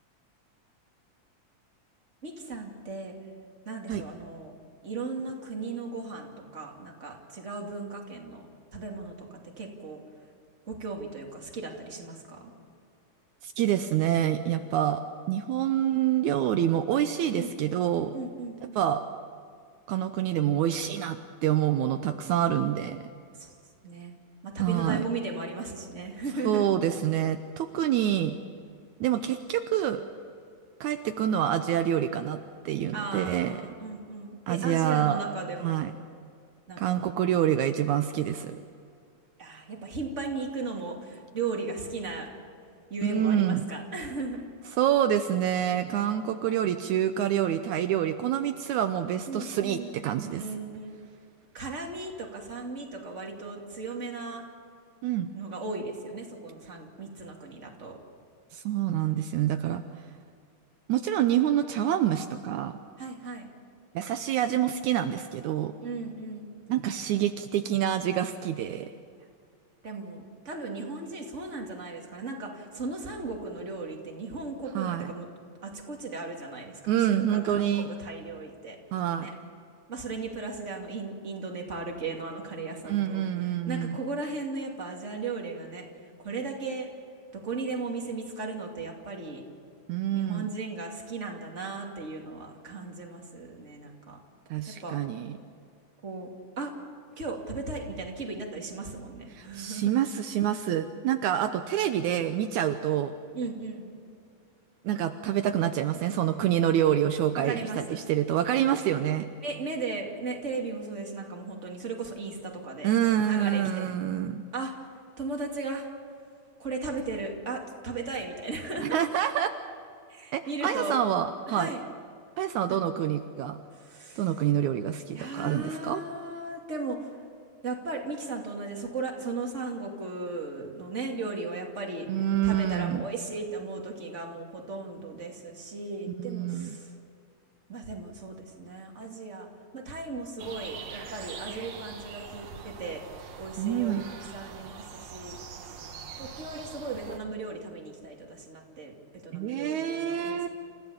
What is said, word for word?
ミキさんって、なんでしょう、あはい。の、いろんな国のご飯とか、なんか違う文化圏の食べ物とかって結構ご興味というか好きだったりしますか？好きですね。やっぱ、日本料理も美味しいですけうんうど、やっん。ぱ、他の国でも美味しいなって思うものたくさんあるんで、そうですね。まあ旅の醍醐味はでもありますしね。い。そうですね。特に、でも結局、帰ってくるのはアジア料理かなっていうんああ、うんうん。え、アジアジアの中でア、はも、い。なん韓か、国料理が一番好きです。あーやっぱ頻繁に行くのも料理が好きなゆうえんもありますか？ ん。そうですね。韓国料理、中華料理、タイ料理。このみっつはもうベストうんうスリーって感じでん。うす。ん。辛味とか酸味とか割と強めなうん。のが多いですよね、そこのさん、みっつの国だと。そうなんですよね。だから、もちろん日本の茶碗蒸しとか、はいはい。優しい味も好きなんですけど、うんうん。なんか刺激的な味が好きで、でも、多分日本人そうなんじゃないですかね。なんか、その三国の料理って日本国内とかもはうあちこちであるじゃないですか。い。うん、中華、本当韓国、タイに。料理って。ね。はまあ、それにプラスであのイン、インドネパール系のあのカレー屋さい。うんうんうんと、なんかここら辺のやっぱアジア料理がね、これだけどこにでもお店見つかるのってやっぱりうん。日本うん。人が好きなんだなっていうのは感じますね、なんか。やっ確かぱ、に。こう、あ、今日食べたいみたいな気分になったりしますもんね。しますします。なんか、あとテレビで見ちゃうと、うんうん。なんか食べたくなっちゃいますね。その国の料理を紹わかり介したりしてます。ると。わかりますよね。目、目で、ね、テレビもそうですし、なんかもう本当に、それこそインスタとかうーで流れ来て、ん。あ、友達がこれ食べてる、あ、食べたいみたいな。え、見るあやさんと、は、はい。はい。あやさんはどの国が、どの国の料理が好きいやとかあるんですか？ー、でも、やっぱりミキさんと同じそこら、その三国のね、料理をやっぱりうー食べたらもう美味ん。しいって思う時がもうほとんどですうし、でも、ん。まあでもそうですね、アジア、まあ、タイもすごい、やっぱり味にパンチが効いてて、美味うしい料理たくん。さんありますし、時折すごいベトナム料理食べに行きたいと私なって、ベトナム料理も好きでええす。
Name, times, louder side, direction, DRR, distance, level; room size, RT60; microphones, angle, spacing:
voice 1, 2.2-3.2 3.6-4.5 4.8-8.5 8.7-10.0 10.6-12.5 17.3-17.5 18.1-18.9 23.3-23.5 23.8-24.1 24.4-26.7 32.9-35.8 36.7-37.0 39.4-42.3 42.9-44.4 49.3-49.9 50.3-50.9 51.5-54.4 55.3-58.0 63.0-63.5 65.8-66.5 69.8-75.3 75.6-78.8 79.2-79.3 79.9-83.3 83.7-86.9 87.3-89.4 90.1-94.2 94.7-95.0 96.0-96.3 96.6-96.7 97.2-99.9 103.3-103.9 107.3-108.0 109.4-113.9 114.5-114.7 115.2-115.9 116.6-119.0 120.1-121.0 121.5-121.8 122.7-122.8 123.7-124.3 125.1-127.2 127.6-136.9 137.7-145.4 146.2-148.9 149.2-150.5, right 3 dB, 25° right, 0 dB, 2.6 m, -36 dB
voice 2, 13.4-15.0 15.3-18.1 18.8-19.0 19.9-23.1 24.6-25.0 26.4-28.4 29.0-30.0 30.8-32.4 32.7-33.6 34.5-35.2 35.6-35.9 36.8-38.6 43.0-43.6 44.8-50.4 55.0-55.3 58.5-59.8 60.9-62.7 64.0-65.7 66.7-68.9 74.8-75.1 76.9-77.9 78.9-79.3 82.9-84.0 89.9-90.5 94.5-95.3 99.3-103.1 104.8-109.3 112.8-114.4 118.9-119.5 120.3-121.7 122.4-123.6 124.2-126.0 132.1-133.0 136.2-136.7 143.6-144.1 149.3-150.5, right 11 dB, 80° right, 8 dB, 2.0 m, -27 dB
sound 1, 140.4-147.2, right 6 dB, 60° right, 2.4 m, -43 dB
29.0 x 15.5 x 7.1 m, 2.3 s
omnidirectional pair, 3.6 m